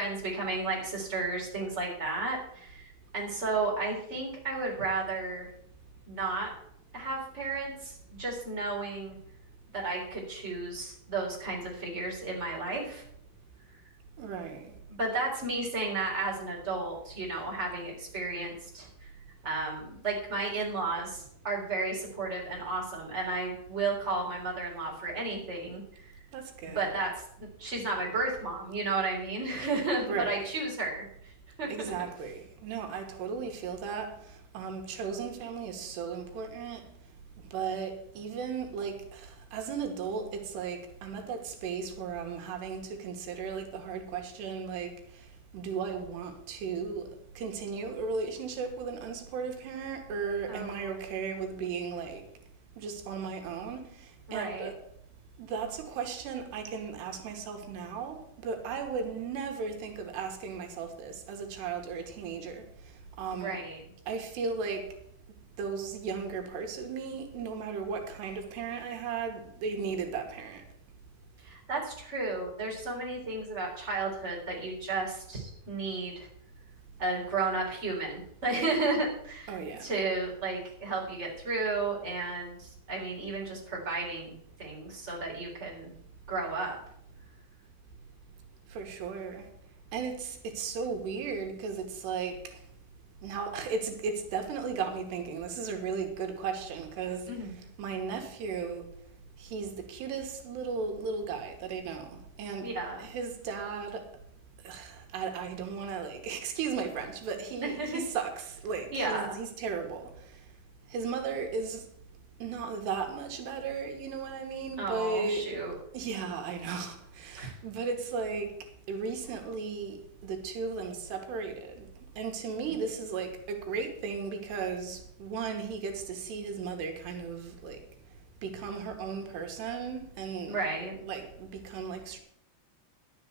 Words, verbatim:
friends, becoming like sisters, things like that. And so I think I would rather not have parents, just knowing that I could choose those kinds of figures in my life. Right. But that's me saying that as an adult, you know, having experienced, um, like my in-laws are very supportive and awesome, and I will call my mother-in-law for anything. That's good. But that's, she's not my birth mom, you know what I mean? Right. But I choose her. Exactly. No, I totally feel that. Um, chosen family is so important, but even like as an adult, it's like I'm at that space where I'm having to consider like the hard question, like, do I want to continue a relationship with an unsupportive parent, or um, am I okay with being like just on my own? And right. That's a question I can ask myself now, but I would never think of asking myself this as a child or a teenager. Um, right. I feel like those younger parts of me, no matter what kind of parent I had, they needed that parent. That's true. There's so many things about childhood that you just need a grown-up human oh, yeah. to like help you get through, and I mean even just providing things so that you can grow up. For sure. And it's it's so weird because it's like now it's it's definitely got me thinking. This is a really good question because mm-hmm. my nephew, he's the cutest little little guy that I know, and yeah. his dad, I, I don't want to like excuse my French, but he he sucks. Like yeah. he's, he's terrible. His mother is not that much better, you know what I mean? Oh, but, shoot. Yeah, I know. But it's like recently the two of them separated. And to me, this is like a great thing because one, he gets to see his mother kind of like become her own person and right. like become like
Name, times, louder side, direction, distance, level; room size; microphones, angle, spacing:
voice 1, 0.0-5.5 6.1-6.5 6.9-9.2 9.7-13.0 14.9-19.1 19.4-25.8 26.6-31.3 31.6-31.7 50.5-50.9 54.3-54.7 63.3-63.8 71.4-76.3 77.0-85.9 86.3-86.8 97.3-97.6 102.6-103.1 107.6-108.0 108.9-109.4 114.8-115.8 117.4-117.6 130.5-131.0, right 3 dB, 15° right, 3.5 m, -33 dB
voice 2, 14.2-14.7 26.3-27.0 30.0-30.5 31.7-34.1 34.5-36.9 37.5-45.0 45.5-52.2 52.8-54.0 54.3-54.7 55.4-62.6 63.2-63.6 64.1-65.0 65.6-70.6 79.5-79.9 88.7-89.5 89.9-92.4 93.2-97.3 97.8-98.9 99.4-104.0 104.7-110.1 110.9-111.8 112.4-115.5 115.9-118.5 118.9-121.9 122.2-127.8 128.4-130.6 131.0-132.2, right 5 dB, 85° right, 3.6 m, -36 dB
11.0 x 7.2 x 8.0 m
omnidirectional pair, 4.7 m